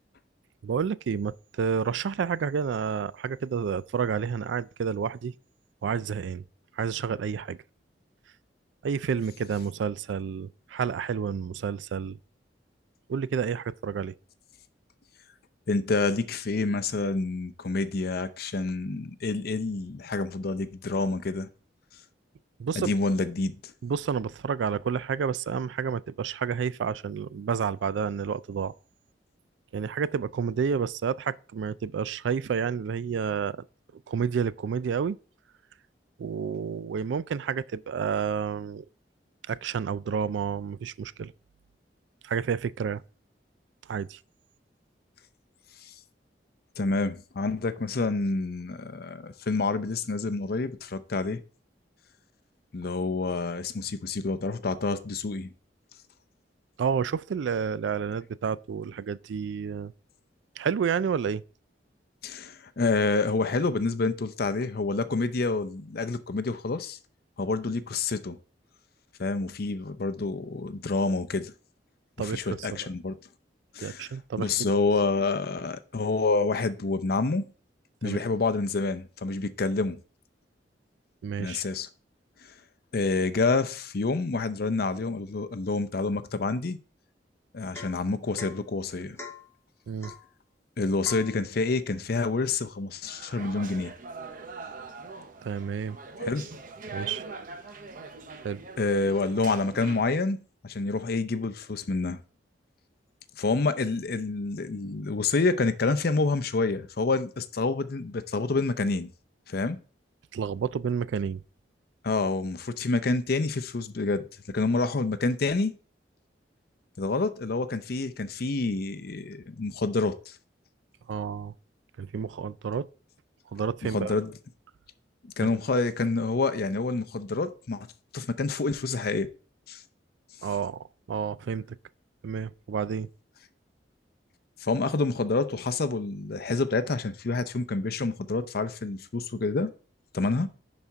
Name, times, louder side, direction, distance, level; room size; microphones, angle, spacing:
voice 1, 0.6-5.3 5.8-6.4 6.8-7.6 8.8-12.2 13.1-14.1 22.6-22.9 23.8-28.7 29.7-33.6 34.1-35.2 36.2-38.9 39.5-41.3 42.2-43.0 43.9-44.2 56.8-59.9 60.6-61.4 72.2-72.9 73.8-74.7 78.0-78.3 81.2-81.6 89.9-90.1 95.4-96.0 96.9-97.2 98.4-98.6 110.3-111.4 121.1-121.5 122.0-122.9 123.5-124.1 125.4-125.5 130.4-131.8 132.2-133.1, right 6 dB, 85° right, 0.3 m, -30 dB
voice 2, 15.7-21.5 22.8-23.7 46.8-51.4 52.7-55.5 62.2-67.0 67.4-68.4 69.2-71.5 72.2-73.2 73.7-74.1 74.4-77.5 78.0-80.0 81.4-81.9 82.9-86.8 87.5-89.2 90.8-93.9 96.2-96.5 98.8-102.2 103.4-109.1 109.5-109.8 112.0-115.8 117.0-120.4 123.8-124.3 125.2-127.9 128.1-129.3 129.7-129.8 134.6-139.7 140.1-140.5, left 3 dB, 60° left, 0.6 m, -28 dB
Domestic sounds home sounds / Chink clink / Drip, 87.7-88.0 88.4-88.6 89.2-89.5 90.0-90.3 91.0-91.3, left 4 dB, 15° left, 1.3 m, -42 dB
sound 1, 93.0-100.0, right 3 dB, 50° right, 0.7 m, -42 dB
10.5 x 4.2 x 3.5 m
head